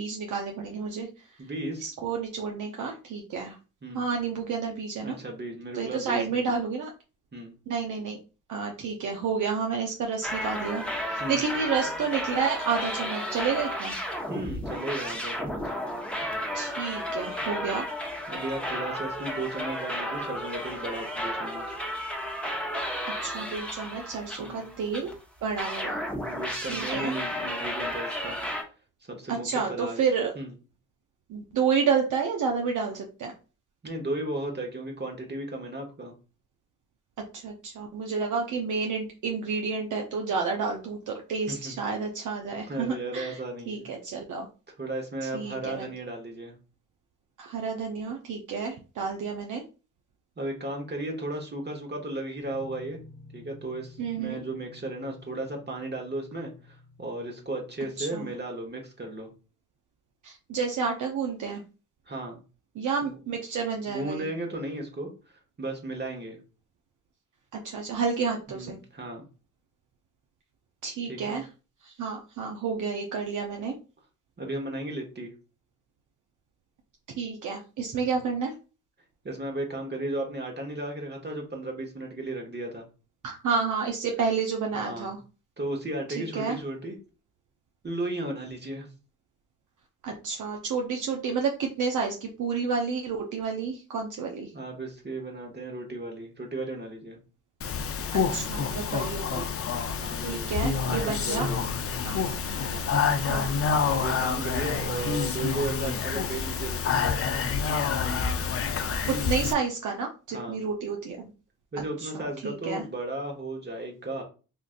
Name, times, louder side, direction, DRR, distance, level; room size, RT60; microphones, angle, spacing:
voice 1, 0.0-1.4 1.8-3.6 3.9-5.2 5.7-6.9 7.7-8.2 8.5-14.0 16.5-17.9 23.2-25.1 25.4-26.0 26.5-27.1 29.3-30.3 31.3-33.3 37.3-43.4 43.7-44.5 45.2-45.9 47.4-49.6 54.0-54.4 58.0-58.3 60.2-61.6 62.8-64.3 67.5-68.8 70.8-71.5 71.8-73.8 77.2-78.5 83.2-85.2 86.2-86.6 90.0-94.5 98.1-99.6 100.3-101.5 102.0-102.2 103.2-103.5 109.1-111.3 112.0-112.1 112.4-112.8, right 5 dB, 60° right, 1 dB, 0.6 m, -30 dB
voice 2, 1.4-1.9 3.8-4.1 5.0-6.5 7.3-7.5 11.2-11.6 14.3-15.8 18.3-21.8 24.4-24.7 26.1-28.4 29.0-30.0 30.4-30.5 33.8-36.1 41.5-41.7 42.7-43.9 44.8-46.6 50.4-53.0 53.3-59.3 62.1-62.4 63.0-63.2 63.9-65.1 65.6-66.4 68.5-69.3 71.1-71.4 74.4-75.3 77.9-78.2 79.2-82.9 84.7-85.1 85.6-87.0 87.8-88.9 94.5-97.2 99.9-100.5 100.9-102.2 102.5-103.0 103.7-107.3 110.3-110.6 111.7-114.2, right 2 dB, 30° right, 1 dB, 1.1 m, -35 dB
sound 1, 10.2-25.1 25.6-28.6, equal, 5° left, 1.0 m, -33 dB
sound 2, 52.4-58.0, left 2 dB, 25° left, 1.3 m, -51 dB
Speech, 97.6-109.5, left 6 dB, 45° left, 0.5 m, -28 dB
3.6 x 2.5 x 2.5 m, 0.34 s
supercardioid pair, 60°, 34 cm